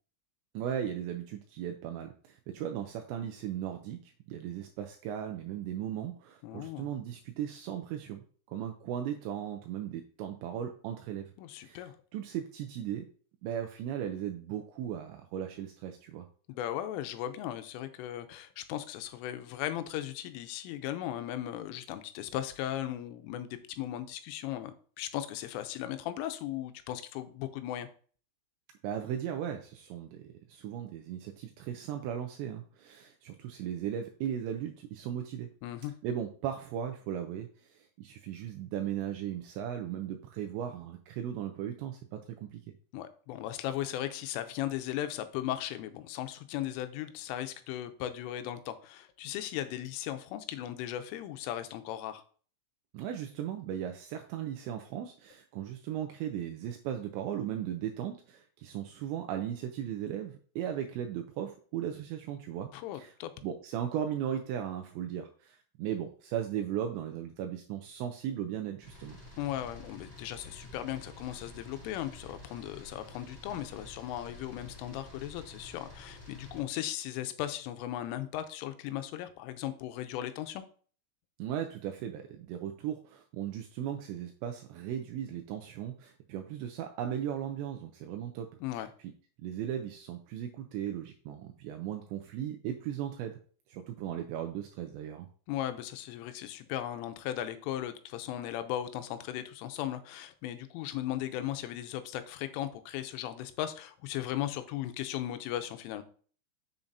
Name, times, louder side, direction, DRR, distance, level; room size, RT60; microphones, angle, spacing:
voice 1, 0.5-11.3 11.6-13.1 13.4-16.3 28.8-35.5 36.0-42.7 52.9-63.1 63.4-69.2 81.4-88.5 89.4-93.4 93.7-95.3, right 10 dB, 85° right, 5 dB, 2.6 m, -37 dB
voice 2, 6.4-6.9 11.4-12.0 16.5-27.9 35.6-35.9 42.9-52.2 62.7-63.3 69.4-80.6 88.6-88.9 95.5-106.0, left 12 dB, 85° left, 9 dB, 3.1 m, -37 dB
sound 1, 68.8-76.6, left 2 dB, 20° left, 1.4 m, -50 dB
7.2 x 7.1 x 2.6 m, 0.43 s
omnidirectional pair, 5.7 m